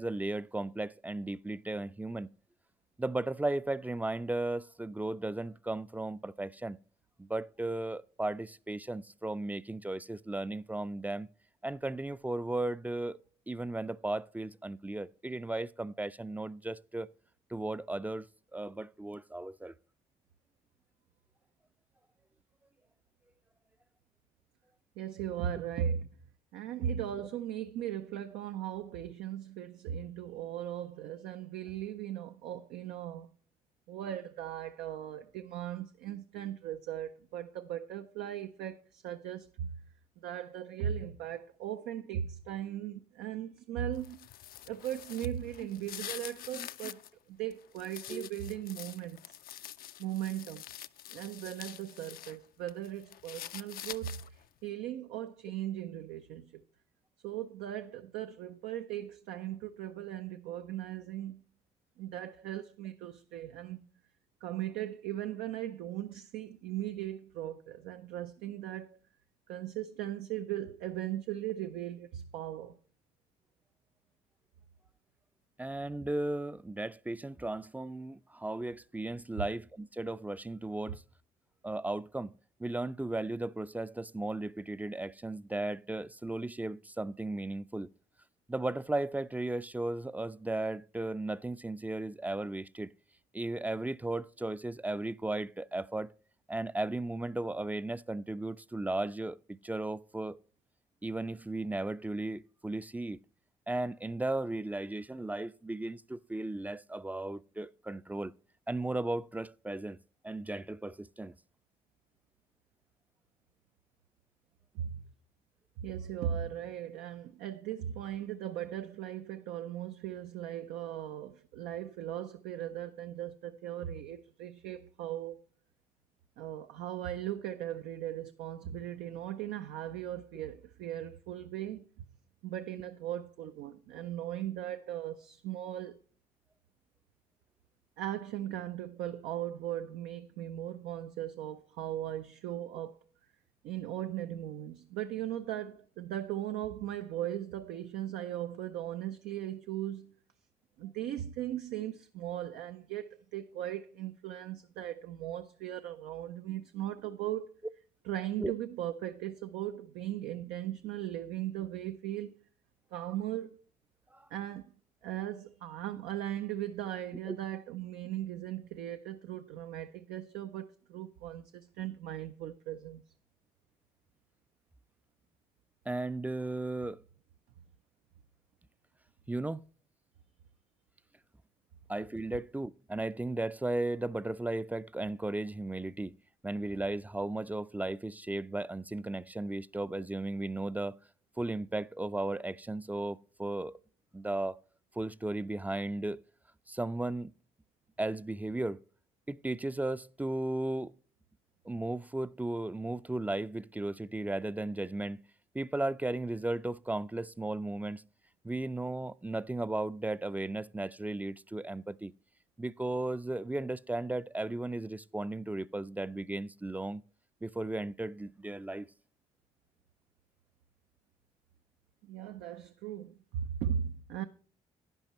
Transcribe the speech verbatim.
is a layered, complex, and deeply t- human. The butterfly effect reminds us growth doesn't come from perfection, but uh, participations from making choices, learning from them, and continue forward uh, even when the path feels unclear. It invites compassion not just uh, toward others, uh, but towards ourselves. Yes, you are right. And it also make me reflect on how patience fits into all of this. And we live in a in a world that uh, demands instant result, but the butterfly effect suggests that the real impact often takes time and small efforts may feel invisible at first, but they quietly building moments momentum and beneath the surface, whether it's personal growth, healing, or change in relationship. So that the ripple takes time to travel and recognizing that helps me to stay and committed even when I don't see immediate progress and trusting that consistency will eventually reveal its power. And uh, that patience transform how we experience life instead of rushing towards uh, outcome. We learn to value the process, the small repeated actions that uh, slowly shaped something meaningful. The butterfly effect reassures us that uh, nothing sincere is ever wasted. E- every thought choices, every quiet effort, and every moment of awareness contributes to large uh, picture of uh, even if we never truly fully see it. And in the realization, life begins to feel less about uh, control and more about trust, presence, and gentle persistence. Yes, you are right. And at this point, the butterfly effect almost feels like a life philosophy rather than just a theory. It reshapes how uh, how I look at everyday responsibility, not in a heavy or fear, fearful way, but in a thoughtful one. And knowing that a small action can ripple outward, make me more conscious of how I show up in ordinary moments. But you know that the tone of my voice, the patience I offer, the honesty I choose, these things seem small and yet they quite influence the atmosphere around me. It's not about trying to be perfect, it's about being intentional, living the way feel calmer and as I'm aligned with the idea that meaning isn't created through dramatic gesture but through consistent mindful presence. And uh, you know, I feel that too. And I think that's why the butterfly effect encourage humility. When we realize how much of life is shaped by unseen connection, we stop assuming we know the full impact of our actions, of uh, the full story behind someone else's behavior. It teaches us to move for- to move through life with curiosity rather than judgment. People are carrying result of countless small movements. We know nothing about that. Awareness naturally leads to empathy because we understand that everyone is responding to ripples that begins long before we entered their lives. Yeah, that's true. And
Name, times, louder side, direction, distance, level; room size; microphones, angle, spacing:
voice 1, 0.0-2.3 3.0-6.8 7.2-11.3 11.6-13.2 13.5-17.1 17.5-19.7 46.5-46.7 48.1-48.3 75.6-81.0 81.6-82.3 82.6-87.9 88.5-92.9 93.3-96.1 96.5-100.4 101.0-103.2 103.7-108.3 108.7-110.0 110.2-111.3 158.4-158.5 164.1-164.3 167.3-167.4 175.9-177.0 179.3-179.6 181.9-186.1 186.4-191.0 191.4-193.7 194.1-194.6 194.9-196.2 196.7-197.3 198.0-198.8 199.3-200.9 201.7-205.2 205.5-208.0 208.4-212.1 212.6-217.0 217.4-218.9, right 2 dB, 10° right, 0.4 m, -35 dB
voice 2, 25.0-26.1 26.5-33.3 33.9-39.8 40.2-44.3 44.7-47.0 47.3-49.4 50.0-50.6 51.1-56.6 57.2-61.4 62.0-63.9 64.4-69.0 69.5-72.8 79.4-79.5 80.9-81.0 114.7-115.0 115.8-125.4 126.4-132.0 132.4-136.0 138.0-143.0 143.6-150.1 150.8-157.5 158.0-162.4 162.9-163.6 164.3-164.7 165.0-173.0 222.0-224.2, right 11 dB, 85° right, 0.5 m, -38 dB
sound 1, 43.9-47.1 47.5-52.4 52.7-54.5, left 12 dB, 70° left, 0.4 m, -46 dB
11.0 x 10.0 x 3.0 m
supercardioid pair, 55°, 16 cm